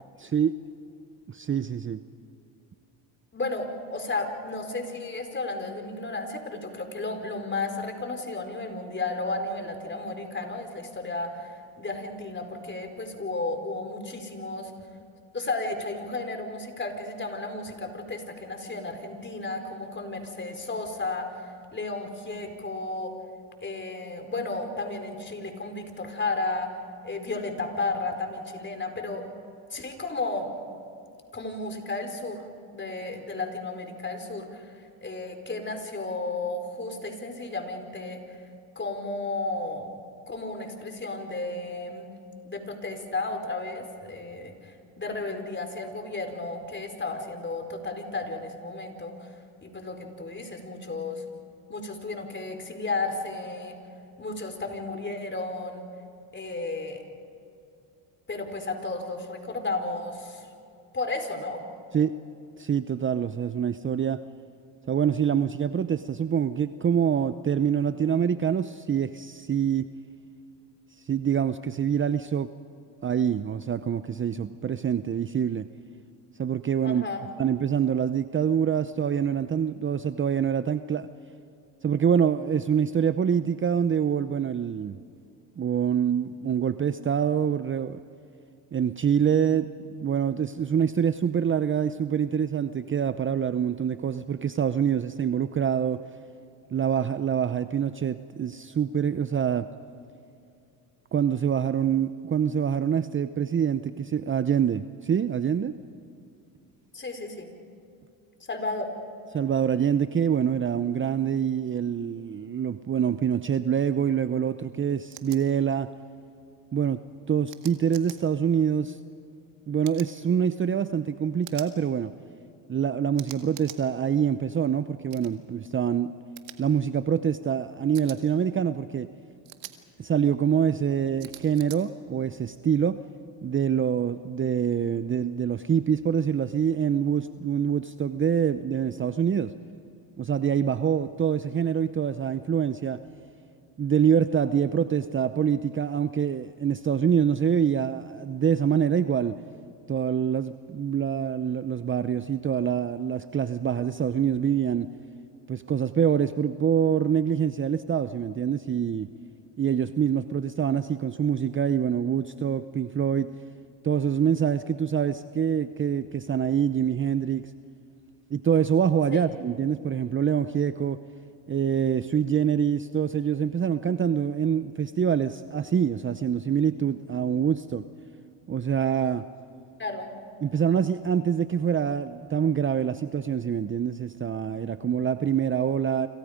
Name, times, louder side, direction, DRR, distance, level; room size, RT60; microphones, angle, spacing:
voice 1, 0.2-0.5 1.3-2.0 61.9-62.1 62.6-64.2 64.9-69.9 71.0-72.5 73.0-75.7 76.4-77.0 77.4-81.1 81.8-85.0 85.6-88.0 88.7-96.0 96.7-99.7 101.1-105.7 109.3-115.9 116.7-117.0 117.3-119.0 119.7-122.1 122.7-126.1 126.6-129.1 130.0-133.0 133.4-139.5 140.2-143.0 143.8-149.4 149.9-154.9 155.5-159.1 159.6-163.3 163.8-167.5 168.3-171.0 171.5-177.8 178.5-179.3 180.4-186.1, right 8 dB, 25° right, 12 dB, 0.7 m, -25 dB
voice 2, 3.3-14.7 15.3-23.1 23.6-26.8 27.0-29.3 29.7-30.5 31.3-32.5 32.7-38.4 38.7-39.9 40.3-42.1 42.4-49.3 49.6-51.2 51.7-53.8 54.2-55.8 56.3-57.0 58.3-60.5 60.9-61.6 76.8-77.3 106.9-107.5 108.4-108.9 169.1-169.3 179.8-180.1, left 3 dB, 25° left, 5 dB, 4.7 m, -33 dB
sound 1, 115.1-115.4 117.5-118.2 119.8-120.1 121.4-121.7 123.2-123.8 125.1-125.3 126.4-126.6 127.9-128.2 129.4-129.7 131.2-131.8, right 17 dB, 85° right, 2.0 m, -43 dB
29.5 x 27.0 x 5.2 m, 2.6 s
supercardioid pair, 85°, 45 cm